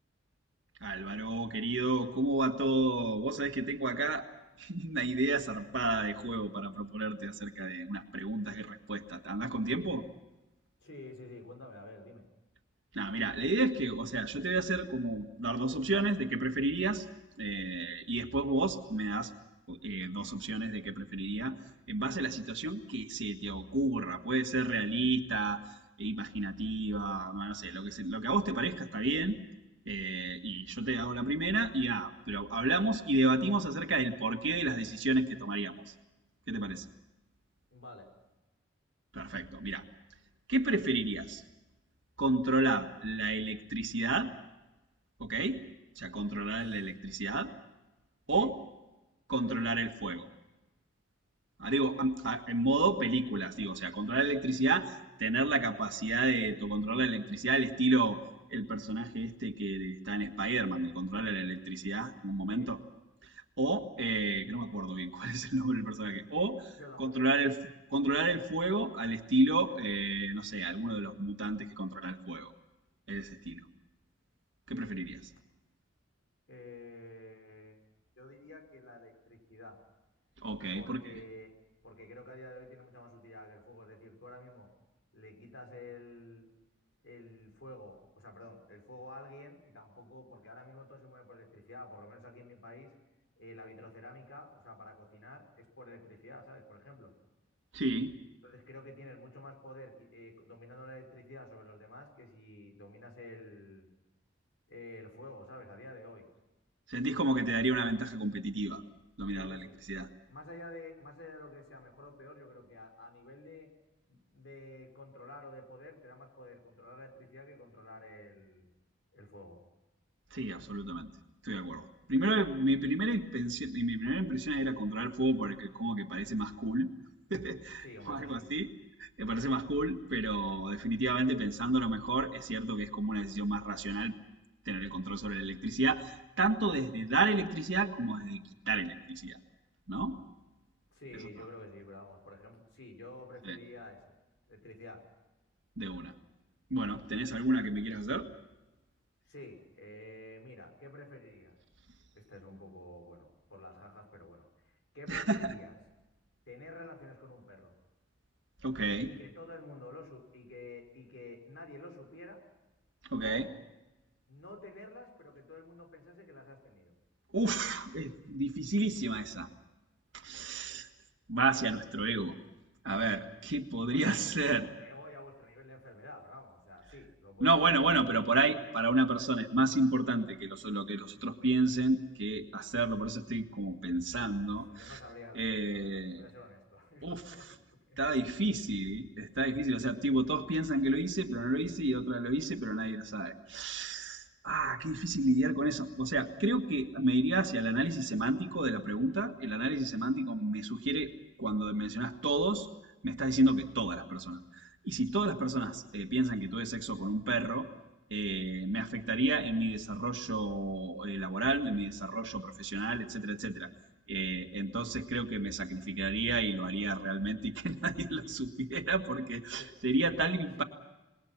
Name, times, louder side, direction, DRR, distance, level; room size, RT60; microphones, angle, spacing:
voice 1, 0.8-4.3 4.6-10.0 12.9-17.0 17.4-19.3 19.7-21.6 21.9-25.6 26.0-29.4 29.9-35.9 36.5-36.8 39.1-39.8 40.5-41.4 42.2-44.3 45.2-45.6 46.0-47.5 48.3-48.5 49.3-50.3 51.6-54.9 55.2-58.2 58.5-62.8 63.6-66.7 67.0-67.6 67.9-72.5 73.1-73.6 74.7-75.2 80.4-81.0 97.7-98.2 106.9-108.8 109.2-109.6 109.9-110.1 120.3-121.1 121.4-126.9 127.3-128.7 129.0-134.1 134.7-136.1 136.4-138.4 138.7-139.4 139.9-140.2 143.4-143.6 145.8-146.1 146.7-148.3 155.1-155.5 158.6-159.1 163.1-163.5 167.3-169.5 170.2-170.9 171.3-172.3 172.8-174.7 177.4-184.9 185.3-186.2 187.0-187.2 188.0-201.1 201.4-202.7 203.0-207.7 208.1-213.7 214.1-220.6, right 2 dB, 75° right, 7 dB, 1.7 m, -31 dB
voice 2, 10.8-12.3 37.7-38.1 46.6-46.8 48.3-48.5 62.5-62.7 66.8-67.3 76.5-77.8 78.2-79.8 80.7-81.5 81.8-84.7 85.1-86.5 87.0-92.9 93.4-97.1 98.4-103.9 104.7-106.3 109.3-109.8 110.3-113.7 114.1-118.7 119.1-119.6 127.8-128.4 140.9-144.0 144.5-145.0 149.2-151.6 152.1-155.7 156.5-157.7 159.0-162.4 163.2-163.5 164.3-166.9 173.9-178.0 184.6-187.6 187.9-188.0 211.7-211.8 219.6-219.7 220.0-220.7, left 1 dB, 80° left, 4 dB, 5.5 m, -50 dB
27.0 x 21.0 x 6.0 m, 1.0 s
head